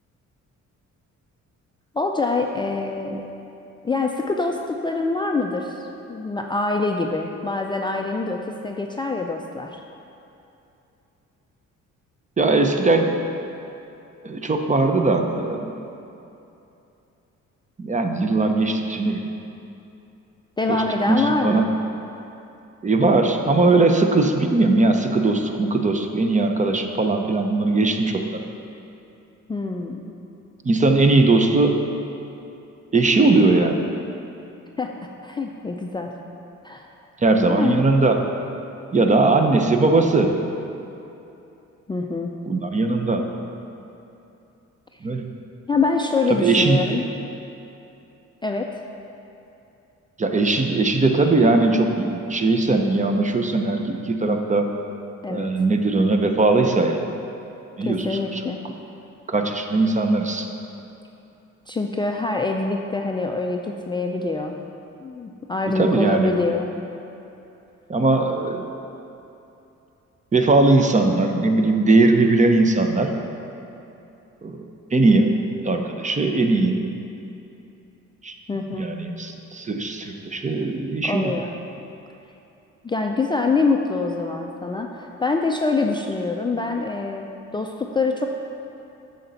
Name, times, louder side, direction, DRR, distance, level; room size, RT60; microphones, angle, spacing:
voice 1, 1.9-3.3 3.8-9.8 20.6-21.6 29.5-30.1 34.8-36.1 36.6-36.9 37.5-37.8 39.4-39.5 41.9-42.3 44.9-45.0 45.7-47.1 48.4-48.8 55.2-55.5 57.8-58.6 61.7-64.6 65.0-66.8 78.5-78.9 81.0-81.5 82.8-88.3, left 3 dB, 15° left, 2 dB, 0.4 m, -25 dB
voice 2, 12.4-13.1 14.2-15.8 17.8-19.2 20.7-21.7 22.8-28.4 30.6-31.8 32.9-33.8 37.2-38.2 38.9-40.3 42.5-43.3 45.0-45.2 46.3-46.8 50.2-54.7 55.3-57.0 57.8-58.4 59.3-60.5 65.8-66.3 67.9-68.6 70.3-73.1 74.4-75.3 75.6-76.8 78.2-78.3 78.8-81.3, right 3 dB, 25° right, 4 dB, 0.7 m, -19 dB
8.7 x 6.5 x 4.0 m, 2.8 s
cardioid pair, 90°, 30 cm